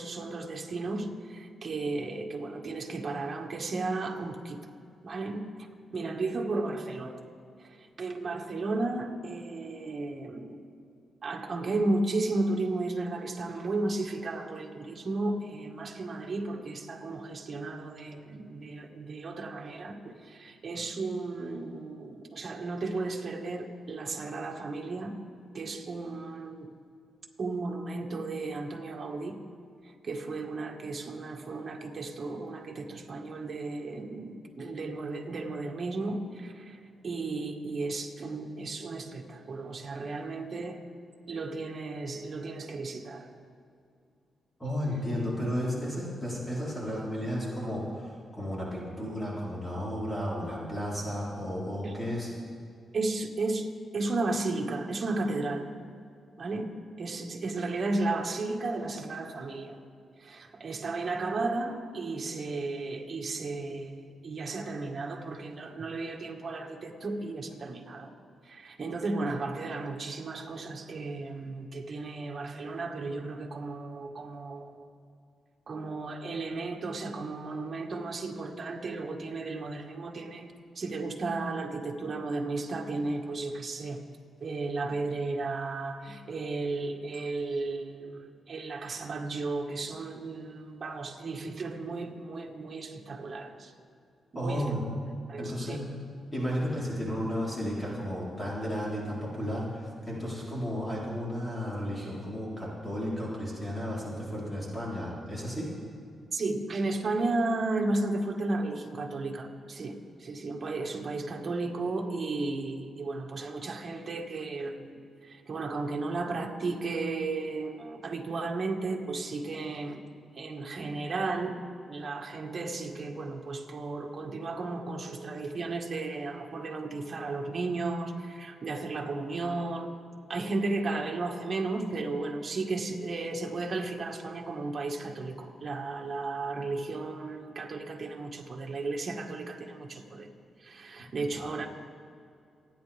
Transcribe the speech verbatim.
son dos destinos que, que bueno, tienes que parar, aunque sea un poquito, ¿vale? Mira, empiezo por Barcelona. En Barcelona, eh, aunque hay muchísimo turismo y es verdad que está muy masificada por el turismo, eh, más que Madrid, porque está como gestionado de, de, de otra manera, es un, o sea, no te puedes perder la Sagrada Familia, que es un, un monumento de Antonio Gaudí, que fue, una, que es una, fue un, arquitecto, un arquitecto español de, del, del modernismo, y, y es, un, es un espectáculo, o sea, realmente lo tienes, lo tienes que visitar. Oh, entiendo, pero es, es, es, esa Sagrada Familia es como, como una pintura, como una obra, una plaza, o, o ¿qué es? Es, es, es una basílica, es una catedral, ¿vale? Es, es, en realidad es la basílica de la Sagrada Familia. Estaba inacabada y, se, y, se, y ya se ha terminado porque no, no le dio tiempo al arquitecto y ya se ha terminado. Entonces, bueno, aparte de las muchísimas cosas que, que tiene Barcelona, pero yo creo que como, como, como elemento, o sea, como monumento más importante, luego tiene del modernismo, tiene, si te gusta la arquitectura modernista, tiene, pues yo qué sé, eh, la Pedrera, el, el, el, la Casa Batlló, que son, vamos, edificios muy, muy, muy espectaculares. Muy oh, espectaculares, entonces, sí. Imagino que si tienen una basílica como tan grande y tan popular, entonces como hay como una religión como católica o cristiana bastante fuerte en España, ¿es así? Sí, en España es bastante fuerte la religión católica, sí, sí, sí, un país, es un país católico y, y bueno, pues hay mucha gente que, que, bueno, que aunque no la practique habitualmente, pues sí que en general la gente sí que, bueno, pues por continúa como con sus tradiciones de a lo mejor de bautizar a los niños, de hacer la comunión. Hay gente que cada vez lo hace menos, pero bueno, sí que se, se puede calificar a España como un país católico. La, la religión católica tiene mucho poder, la Iglesia católica tiene mucho poder. De hecho, ahora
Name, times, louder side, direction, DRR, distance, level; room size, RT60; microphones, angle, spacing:
voice 1, 0.0-4.6 5.0-5.5 5.9-7.2 7.6-10.6 11.2-25.2 25.5-26.7 27.4-29.4 29.8-40.8 41.3-43.3 51.8-52.0 52.9-53.7 53.9-55.7 56.4-56.7 57.0-59.8 60.2-68.1 68.5-74.8 75.7-84.0 84.4-93.7 94.3-94.7 95.3-95.8 106.3-120.0 120.3-129.9 130.3-140.3 140.6-141.7, right 3 dB, 45° right, 0 dB, 1.8 m, -34 dB
voice 2, 44.6-52.3 94.3-94.9 95.4-95.8 96.3-105.7, equal, 15° left, -6 dB, 4.2 m, -33 dB
28.5 x 9.9 x 3.6 m, 2.4 s
cardioid pair, 90°, 0 cm